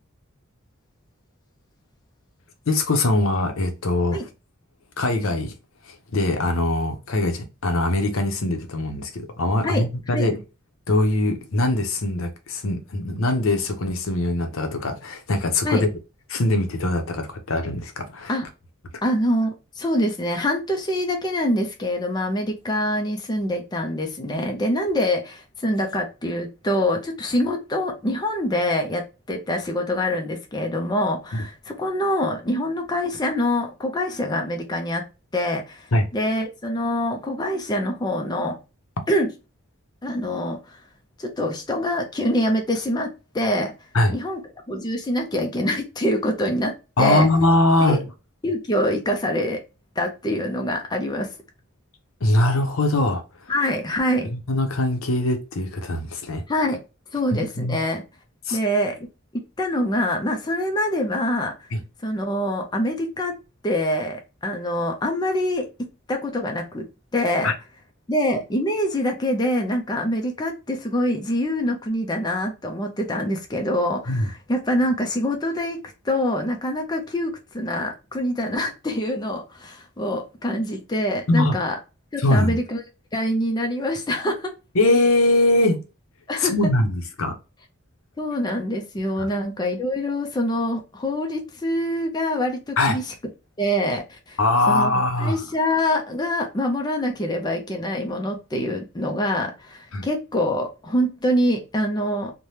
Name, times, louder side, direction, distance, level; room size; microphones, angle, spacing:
voice 1, 2.7-4.2 5.0-5.5 5.9-10.4 10.9-15.9 16.3-18.4 31.3-31.4 35.9-36.1 43.9-44.1 47.0-48.0 52.2-53.2 54.3-56.4 57.3-57.8 58.5-58.6 61.7-61.8 67.4-67.5 74.1-74.3 81.3-81.6 82.2-82.6 84.7-85.8 86.4-87.4 89.2-89.3 92.8-93.0 94.4-95.4 99.9-100.0, left 2 dB, 75° left, 0.7 m, -22 dB
voice 2, 19.0-35.0 35.3-38.6 39.1-39.3 40.0-40.8 41.2-43.7 44.1-44.4 44.7-47.3 47.9-48.0 48.4-49.6 50.0-51.3 53.5-54.3 56.5-56.8 57.1-58.0 58.5-59.1 59.6-61.5 62.0-63.3 63.6-66.9 67.1-67.5 68.1-75.8 76.0-81.7 82.1-82.8 83.1-84.5 86.3-86.5 88.2-93.0 93.6-94.4 94.7-102.3, left 1 dB, 20° left, 0.4 m, -25 dB
3.2 x 2.1 x 2.7 m
head